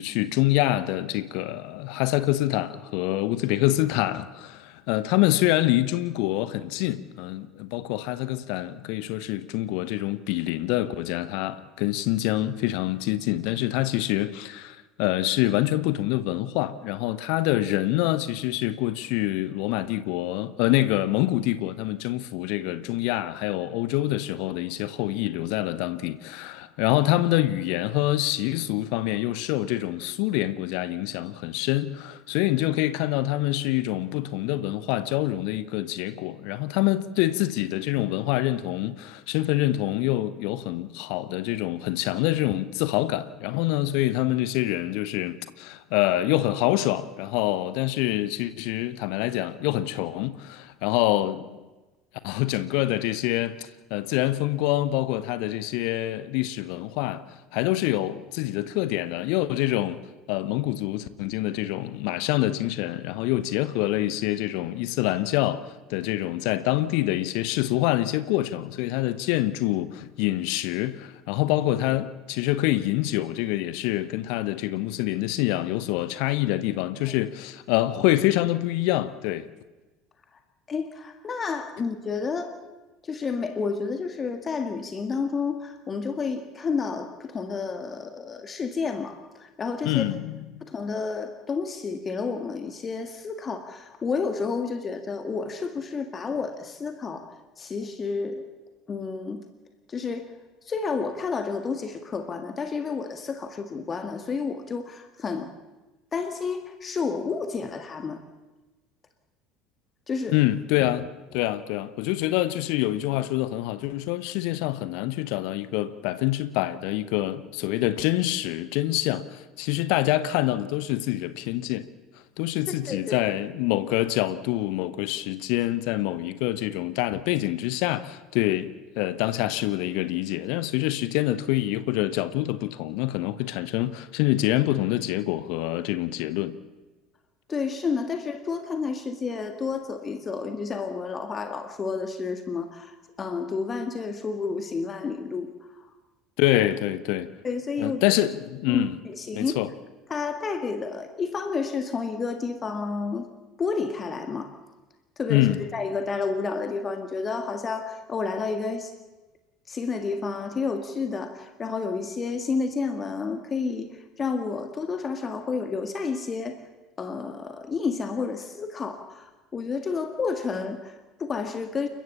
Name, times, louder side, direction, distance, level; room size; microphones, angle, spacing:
voice 1, 0.0-51.6 52.2-57.2 57.5-60.0 60.3-79.5 89.8-90.6 110.3-121.9 122.4-136.5 146.4-147.3 147.8-149.0 149.3-149.7 155.3-155.6, left 16 dB, 55° left, 0.9 m, -26 dB
voice 2, 80.7-82.5 83.0-90.0 90.6-97.3 97.6-98.4 98.9-99.4 99.9-100.3 100.6-105.5 106.1-108.2 110.1-110.3 122.9-123.3 137.5-145.9 147.4-148.2 148.7-149.6 150.1-153.3 153.6-154.5 155.2-158.9 159.7-166.6 167.0-171.9, left 5 dB, 30° left, 1.7 m, -30 dB
29.0 x 15.0 x 7.1 m
figure-of-eight pair, 65°, 0 cm